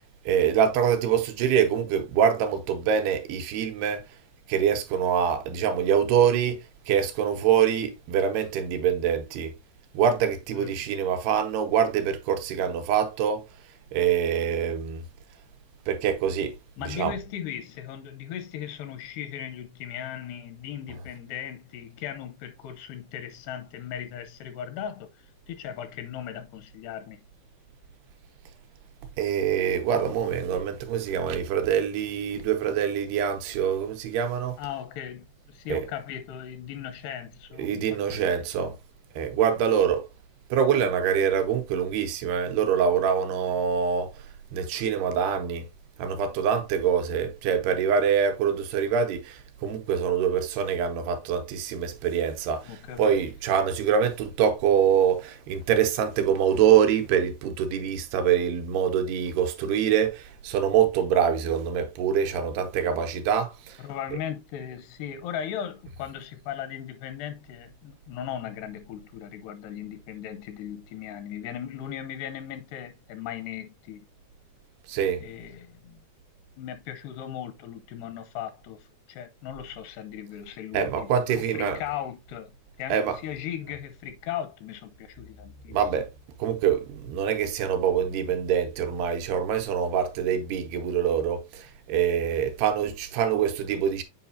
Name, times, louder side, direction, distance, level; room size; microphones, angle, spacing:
voice 1, 0.3-4.0 4.5-9.5 9.9-13.4 13.9-15.0 15.9-16.5 16.8-17.1 29.2-34.6 35.7-35.9 37.6-38.7 39.2-40.0 40.5-44.2 44.5-45.7 46.0-52.7 53.0-63.8 74.9-75.2 80.7-81.8 82.9-83.2 85.7-86.1 86.4-94.0, right 8 dB, 80° right, 2.8 m, -25 dB
voice 2, 10.5-10.9 16.8-27.2 34.6-38.5 52.6-53.2 63.8-74.1 75.2-76.0 76.6-85.8, left 10 dB, 85° left, 2.8 m, -38 dB
8.0 x 4.9 x 2.7 m
omnidirectional pair, 4.8 m